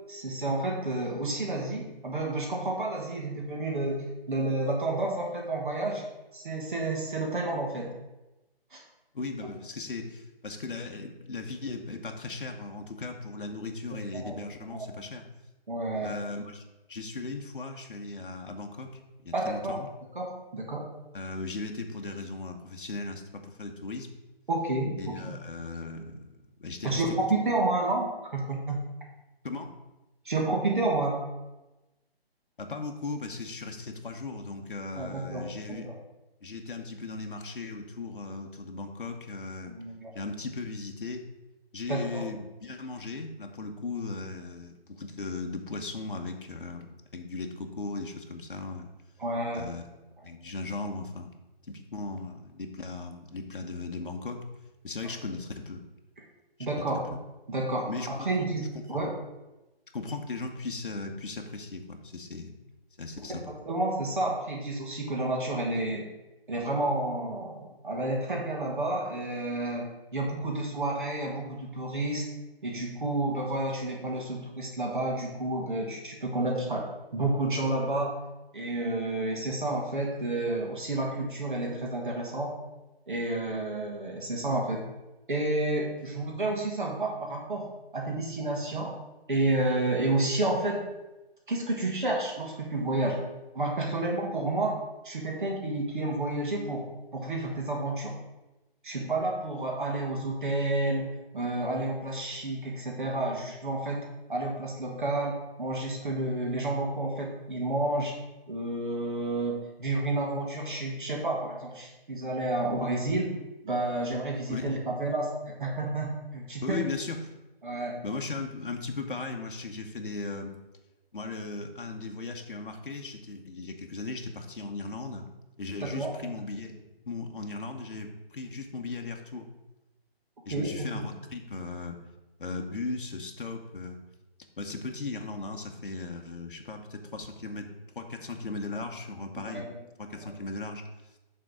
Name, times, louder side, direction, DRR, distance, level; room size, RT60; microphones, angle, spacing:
voice 1, 0.1-6.0 6.3-7.9 8.7-8.8 9.4-9.5 14.1-14.3 14.7-14.9 15.7-16.1 19.3-19.8 20.1-20.8 24.5-25.4 26.8-28.8 30.2-31.3 34.9-35.9 39.8-40.1 41.9-42.3 49.2-49.7 56.6-57.1 57.5-59.1 63.3-66.1 66.5-72.3 72.6-76.8 77.1-78.2 78.5-82.5 83.1-84.8 85.3-87.7 87.9-88.9 89.3-90.8 91.5-93.2 93.5-94.7 95.0-98.2 98.8-104.0 104.3-108.1 108.5-113.3 113.6-116.8 117.6-118.0 125.8-126.1 130.5-131.0 139.5-139.6, right 2 dB, 50° right, -1 dB, 1.7 m, -30 dB
voice 2, 9.1-15.2 16.0-18.9 19.2-19.9 21.1-24.1 25.0-26.3 26.6-27.0 29.4-29.7 32.6-35.9 36.4-39.7 40.1-41.3 41.7-48.9 49.5-49.8 50.2-51.3 51.7-54.4 54.8-55.8 57.1-57.2 57.9-58.1 58.4-58.5 58.9-59.0 59.9-62.5 63.0-63.6 114.5-114.8 116.6-117.2 118.0-120.6 121.1-125.3 125.6-126.8 127.1-129.5 130.4-132.0 132.4-134.0 134.6-139.7 140.0-140.8, left 3 dB, 55° left, 3 dB, 1.0 m, -37 dB
6.7 x 3.7 x 6.2 m, 1.0 s
hypercardioid pair, 180°, 31 cm